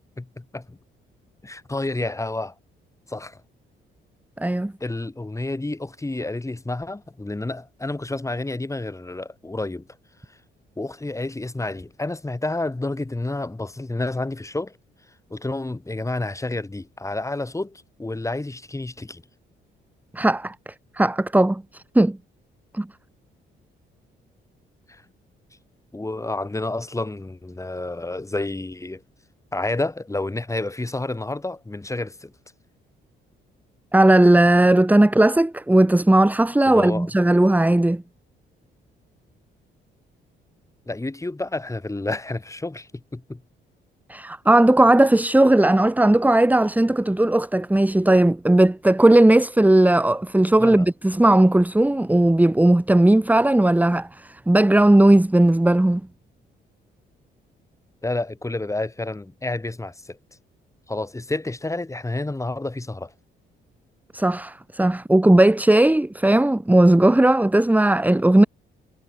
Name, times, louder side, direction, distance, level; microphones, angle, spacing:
voice 1, 0.2-0.8 1.4-2.5 3.1-3.4 4.8-9.9 10.8-14.7 15.3-19.2 24.9-25.0 25.9-29.0 29.5-32.3 36.7-37.1 40.9-43.4 50.6-50.9 58.0-60.2 60.9-63.1, left 2 dB, 15° left, 7.8 m, -29 dB
voice 2, 4.4-4.7 20.1-20.6 20.9-22.2 22.7-22.9 33.9-38.0 44.1-56.0 64.1-68.4, right 1 dB, 10° right, 2.1 m, -17 dB
cardioid pair, 90°, 20 cm